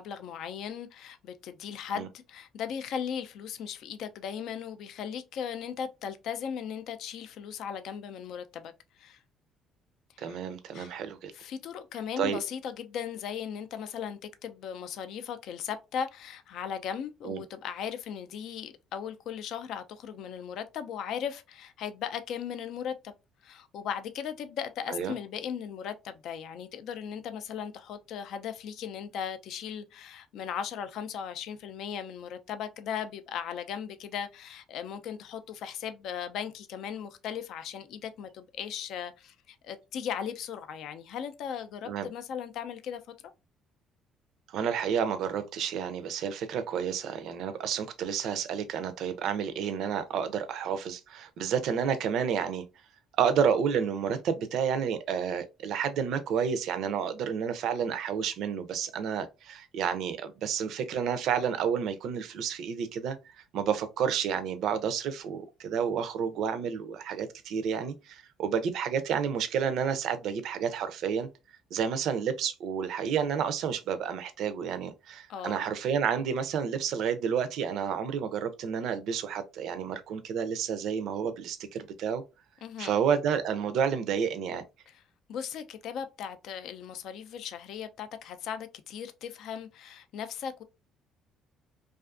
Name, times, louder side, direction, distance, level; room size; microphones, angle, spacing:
voice 1, 0.0-8.7 9.0-9.2 10.2-10.4 10.7-10.9 11.3-23.1 23.4-43.0 75.3-75.6 82.6-83.0 85.3-90.6, left 8 dB, 70° left, 0.3 m, -37 dB
voice 2, 10.2-11.3 12.2-12.4 17.2-17.4 24.9-25.1 41.9-42.1 44.5-52.6 53.2-71.3 71.7-82.2 82.8-84.6, right 7 dB, 70° right, 0.4 m, -30 dB
2.4 x 2.4 x 2.4 m
cardioid pair, 90°, 0 cm